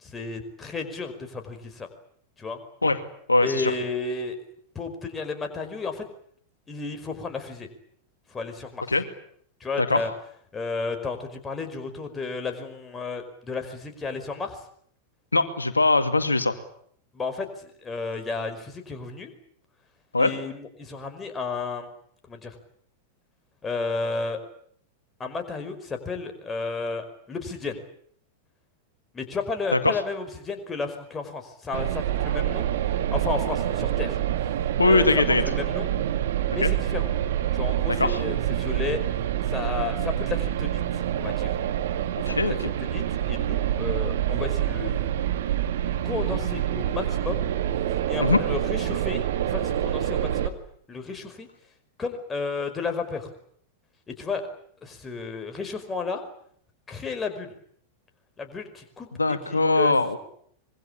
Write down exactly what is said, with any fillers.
c'est très dur de fabriquer ça, tu vois. Ouais, ouais, c'est sûr. Et pour obtenir les matériaux, et en fait, il faut prendre la fusée. Il faut aller sur Mars. Ok, Tu vois, tu as d'accord. entendu parler du retour de l'avion, euh, de la fusée qui est allée sur Mars? Non, j'ai pas, j'ai pas suivi ça. Bah, en fait, euh, il y a une fusée qui est revenue Ouais, et ils ont ramené un, comment dire, euh, un matériau qui s'appelle euh, l'obsidienne. Mais tu vois, pas, le- pas la même d'accord. obsidienne que la, qu'en France. Ça, ça porte le même nom. Enfin, en France, sur Terre. Oui, oui, Euh, ça t'inquiète, porte le même t'inquiète. nom, mais c'est différent. Tu vois, en gros, c'est D'accord. c'est violet. Ça, c'est un peu de la kryptonite, on va dire. C'est un peu de la Ok. kryptonite. Et nous, euh, on va essayer de le condenser au maximum et un peu le Mhm. réchauffer. Enfin, c'est condenser au maximum, le réchauffer comme euh, de la vapeur. Et tu vois, ce réchauffement-là crée la bulle. La bulle qui coupe et qui, euh, D'accord.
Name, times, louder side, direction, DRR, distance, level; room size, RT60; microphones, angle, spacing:
voice 1, 0.0-1.9 2.4-2.6 3.4-4.4 4.8-6.0 6.7-7.7 8.3-8.9 9.6-10.1 10.5-14.6 17.1-19.3 20.2-21.9 22.3-22.5 23.6-24.4 25.2-27.8 29.1-32.7 33.1-34.2 34.9-35.1 35.4-35.9 36.5-37.1 37.5-39.0 39.5-41.6 42.3-44.9 45.8-47.5 48.1-50.6 50.9-51.5 52.0-53.3 54.1-54.5 54.8-56.2 56.9-57.6 58.4-60.0, left 4 dB, 15° left, 5 dB, 5.2 m, -33 dB
voice 2, 3.3-3.7 8.9-9.0 9.8-10.0 15.3-16.5 20.1-20.3 29.7-29.9 34.8-35.4 36.6-36.7 38.0-38.2 42.3-42.6 48.2-48.4 59.2-60.2, left 3 dB, 80° left, 9 dB, 2.3 m, -21 dB
sound 1, 31.7-50.5, right 11 dB, 55° right, 2.2 m, -26 dB
25.5 x 23.0 x 8.7 m, 0.63 s
figure-of-eight pair, 90°, 0 cm